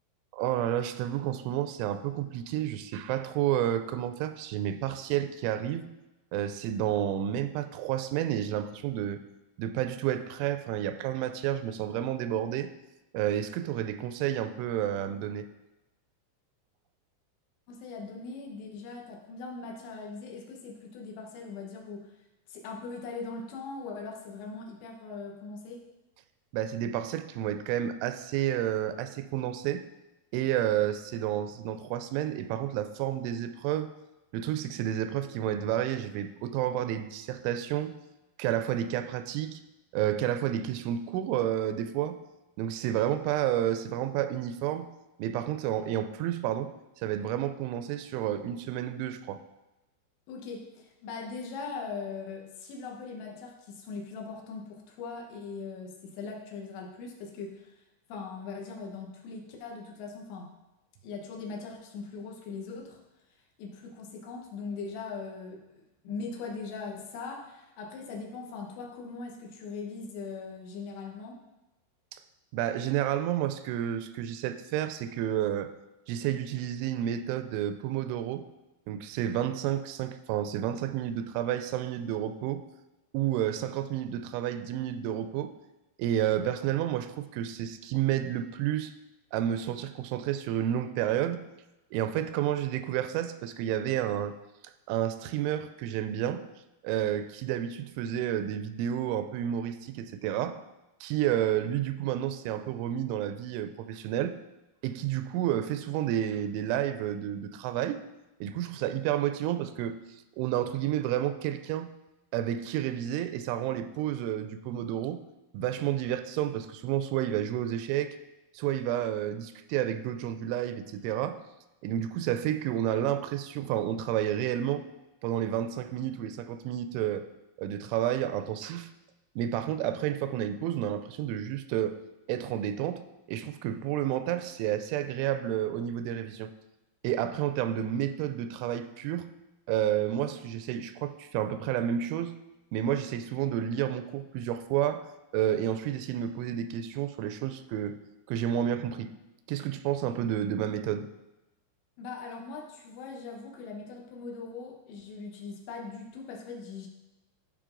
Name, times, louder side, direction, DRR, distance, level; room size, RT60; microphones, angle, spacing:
voice 1, 0.3-5.9 6.3-9.2 9.6-12.7 13.1-15.5 26.5-29.8 30.3-33.9 34.3-38.0 38.4-39.6 39.9-42.2 42.6-44.9 45.2-46.7 47.0-49.4 72.1-72.2 72.5-75.7 76.1-78.5 78.9-82.6 83.1-85.5 86.0-88.9 89.3-91.4 91.9-94.4 94.6-96.4 96.8-100.6 101.0-104.3 104.8-108.0 108.4-110.0 110.4-111.9 112.3-115.2 115.5-118.2 118.5-121.4 121.8-124.8 125.2-127.3 127.6-128.9 129.4-132.0 132.3-136.5 137.0-139.3 139.7-142.4 142.7-145.1 145.3-148.0 148.3-149.1 149.5-151.1, right 11 dB, 90° right, 11 dB, 3.0 m, -30 dB
voice 2, 17.7-22.1 22.5-25.9 50.3-57.7 58.1-60.5 61.0-63.0 63.6-71.4 152.0-156.9, left 4 dB, 75° left, 0 dB, 3.4 m, -40 dB
12.5 x 5.1 x 3.8 m, 0.99 s
omnidirectional pair, 5.3 m